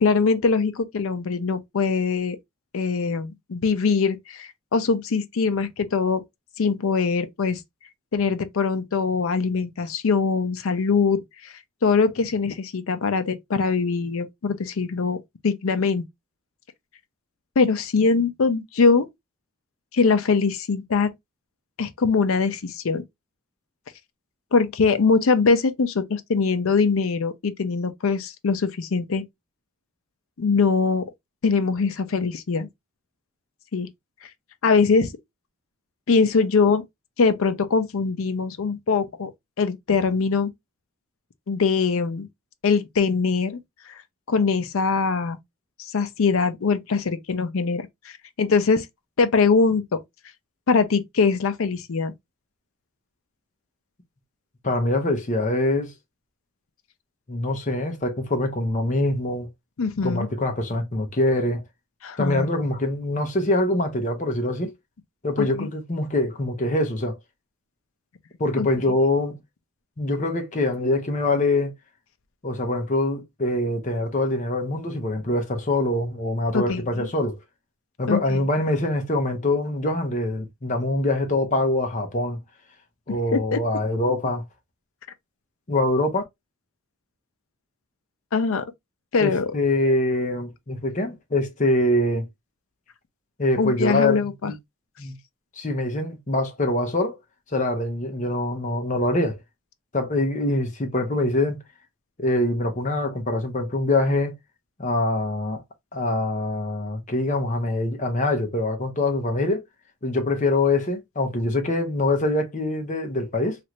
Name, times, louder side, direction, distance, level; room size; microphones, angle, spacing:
voice 1, 0.0-2.4 2.7-6.2 6.6-7.6 8.1-11.5 11.8-16.0 17.6-19.1 19.9-21.1 21.8-23.0 24.5-29.2 30.4-31.1 31.4-32.7 33.7-33.9 34.6-35.1 36.1-36.8 37.2-39.3 39.6-40.5 41.5-42.3 42.6-43.6 44.3-45.4 45.8-48.9 49.2-50.0 50.7-52.1 59.8-60.3 62.0-62.5 65.4-65.7 68.5-68.7 76.5-77.1 78.1-78.4 83.3-83.6 88.3-88.7 89.1-89.5 93.6-94.5, left 4 dB, 70° left, 0.5 m, -22 dB
voice 2, 54.6-55.9 57.3-59.5 60.0-61.6 62.2-64.7 65.2-67.2 68.4-69.4 70.0-71.7 72.4-77.4 78.0-82.4 83.1-84.4 85.7-86.2 89.2-92.3 93.4-94.6 95.0-95.2 95.6-97.2 97.5-99.4 99.9-101.6 102.2-104.3 104.8-105.6 105.9-109.6 110.0-113.6, left 2 dB, 35° left, 0.7 m, -24 dB
3.1 x 2.5 x 2.9 m
head